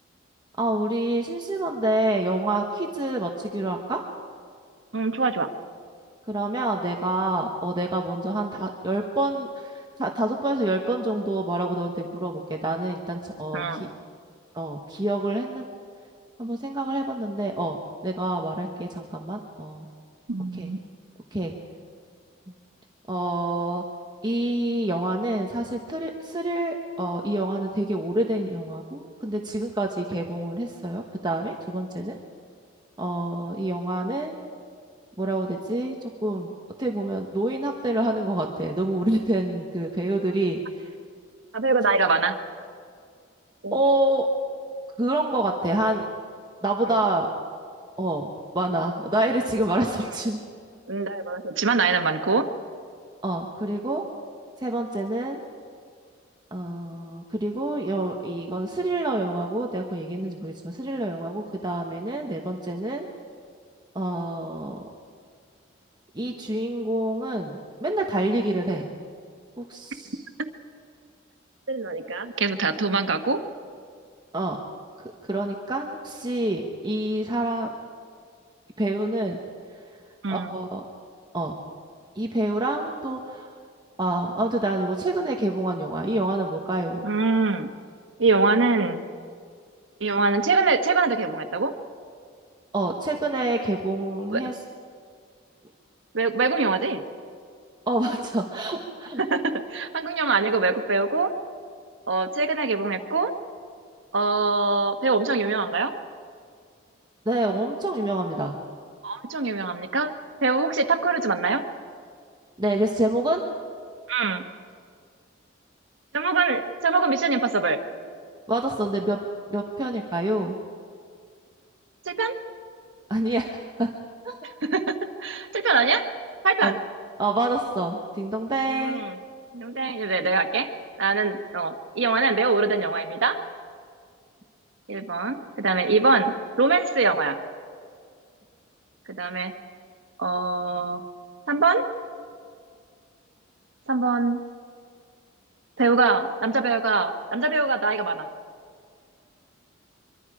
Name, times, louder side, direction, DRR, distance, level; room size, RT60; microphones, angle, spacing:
voice 1, 0.6-4.0 6.3-13.9 14.5-15.6 16.4-19.9 20.5-20.7 21.3-21.5 23.1-23.8 24.2-32.1 33.0-34.4 35.2-35.9 36.2-36.5 36.8-40.9 43.7-44.3 45.0-46.0 46.6-47.3 48.0-50.4 53.2-54.0 54.6-55.4 56.5-63.1 63.9-64.9 66.1-68.9 69.6-70.2 74.3-74.6 75.2-77.7 78.8-79.4 80.3-80.8 81.3-81.5 82.2-83.5 84.0-87.1 92.7-94.5 97.9-99.2 107.2-108.6 112.6-113.4 118.5-119.2 119.5-120.6 123.1-123.9 124.2-124.3 126.6-126.7 127.2-129.0, right 1 dB, 25° right, 1 dB, 1.2 m, -27 dB
voice 2, 4.9-5.5 13.5-13.9 20.3-20.8 41.5-42.4 43.6-43.8 46.9-47.0 50.9-52.5 71.7-73.4 80.2-80.6 87.0-87.7 88.2-89.0 90.0-91.7 94.3-94.4 96.1-97.0 99.2-101.3 102.1-103.3 104.1-105.9 109.0-110.1 110.4-111.6 114.1-114.4 116.1-117.8 122.0-122.4 124.7-126.1 126.4-126.8 128.7-129.1 129.5-130.7 131.0-133.4 134.9-137.4 139.1-139.5 140.2-141.0 141.5-141.9 143.9-144.4 145.8-148.3, right 4 dB, 85° right, 7 dB, 1.3 m, -23 dB
24.0 x 24.0 x 5.0 m, 2.1 s
head